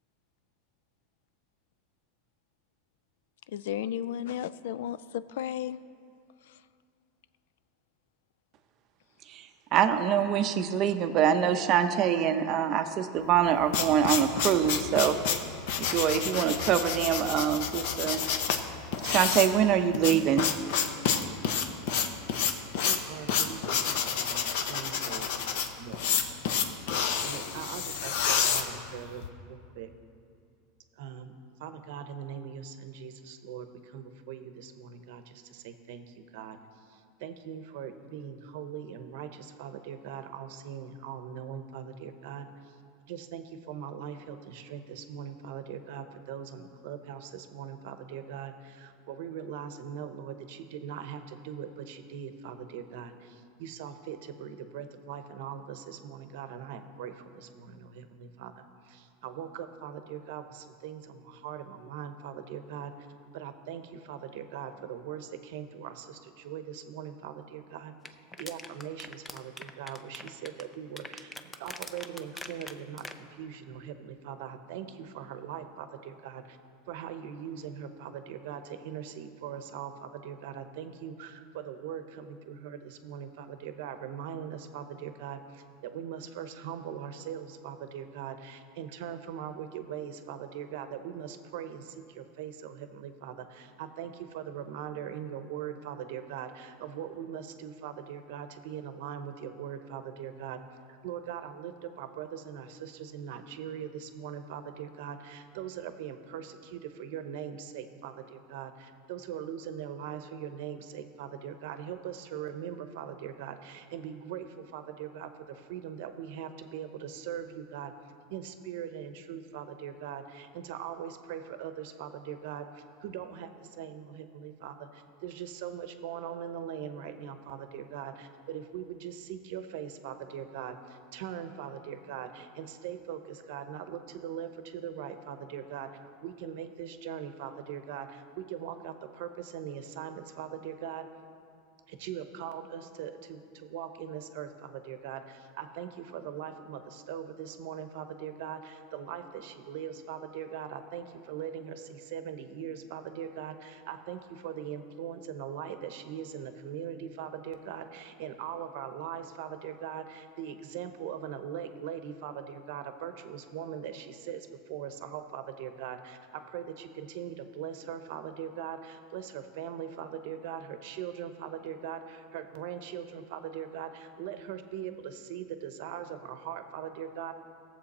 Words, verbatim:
Is there anyone else that wants to pray? I don't know when she's leaving, but I know Shantae and uh, our sister Vonna are going on a cruise. So, Joy, if you want to cover them, um, just, uh, Shantae, when are you leaving? Father God, in the name of your Son, Jesus, Lord, we come before you this morning, God, just to say thank you, God. Thank you for being holy and righteous, Father, dear God, all-seeing and all-knowing, Father, dear God. Just thank you for my life, health, and strength this morning, Father, dear God, for those on the clubhouse this morning, Father, dear God, for we realize and know, Lord, that you did not have to do it, but you did, Father, dear God. You saw fit to breathe the breath of life in all of us this morning, God, and I am grateful this morning, oh Heavenly Father. I woke up, Father, dear God, with some things on my heart and my mind, Father, dear God. But I thank you, Father, dear God, for the words that came through our sister Joy this morning, Father, dear God. The affirmations, Father, dear God, where she said that we were operating in clarity and not confusion, oh Heavenly Father. I thank you for her life, Father, dear God, for how you're using her, Father, dear God, to intercede for us all, Father, dear God. I thank you for the word coming through her this morning, Father, dear God, reminding us, Father, dear God, that we must first humble ourselves, Father, dear God, and turn from our wicked ways, Father, dear God, that we must pray and seek your face, oh Heavenly Father. I thank you for the reminder in your word, Father, dear God, of what we must do, Father, dear God, to be in line with your word, Father, dear God. Lord God, I lift up our brothers and our sisters in Nigeria this morning, Father, dear God, those that are being persecuted for your name's sake, Father, dear God, those who are losing their lives for your name's sake, Father, dear God. Help us to remember, Father, dear God, and be grateful, Father, dear God, for the freedom that we have to be able to serve you, God, in spirit and in truth, Father, dear God, and to always pray for others, Father, dear God, who don't have the same, oh Heavenly Father. There's just so much going on in the land right now, Father, dear God. But if we would just seek your face, Father, dear God, turn, Father, dear God, and stay focused, God, not look to the left or to the right, Father, dear God, we can make this journey, Father, dear God. We can walk out the purpose and the assignments, Father, dear God, that you have called us to to to walk in this earth, Father, dear God. I thank you for the life of Mother Stover this morning, Father, dear God, the life that she lives, Father, dear God. I thank you for letting her see seventy years, Father, dear God. I thank you for the influence and the light that she is in the community, Father, dear God, in all of our lives, Father, dear God, the example of an elect lady, Father, dear God, a virtuous woman that she sets before us all, Father, dear God. I pray that you continue to bless her, Father, dear God. Bless her family, Father, dear God, her children, Father, dear God, her grandchildren, Father, dear God. Let her be able to see the desires of her heart, Father, dear God.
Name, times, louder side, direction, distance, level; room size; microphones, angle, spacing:
voice 1, 3.5-5.8, left 10 dB, 85° left, 0.3 m, -33 dB
voice 2, 9.7-15.2 15.8-18.2 19.0-20.5, right 9 dB, 30° right, 0.6 m, -25 dB
sound 1, 13.3-29.3, left 7 dB, 60° left, 0.8 m, -29 dB
voice 3, 22.6-25.3 25.8-26.2 27.2-29.9 31.0-31.3 31.6-36.6 36.9-42.8 43.1-62.9 63.3-67.9 68.4-76.6 76.9-100.6 101.0-117.9 118.3-141.1 141.9-177.3, right 9 dB, 60° right, 0.8 m, -41 dB
sound 2, 68.0-73.1, left 2 dB, 10° left, 0.4 m, -42 dB
17.5 x 7.4 x 4.2 m
supercardioid pair, 170°, 0 cm